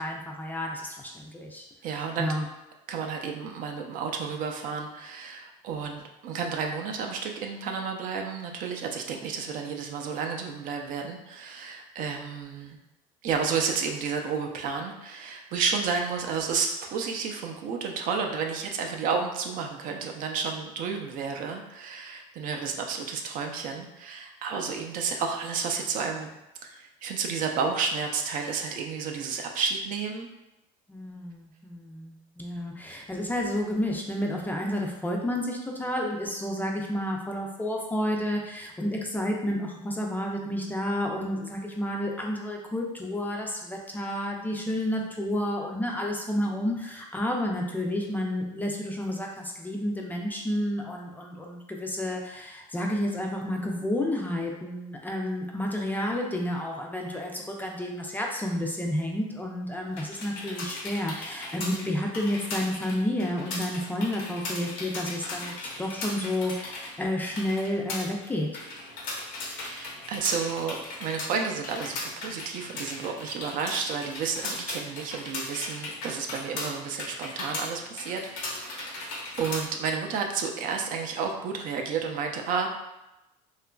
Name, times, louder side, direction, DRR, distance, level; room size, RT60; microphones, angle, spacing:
voice 1, 0.0-1.6 2.2-2.5 30.9-68.5, left 1 dB, 10° left, 0 dB, 0.4 m, -30 dB
voice 2, 1.8-2.3 2.9-12.8 13.2-26.3 26.6-30.3 69.5-82.7, right 5 dB, 55° right, 3 dB, 0.4 m, -31 dB
sound 1, 59.9-79.7, left 2 dB, 80° left, 0.8 m, -37 dB
2.9 x 2.4 x 2.2 m, 0.97 s
supercardioid pair, 105°, 17 cm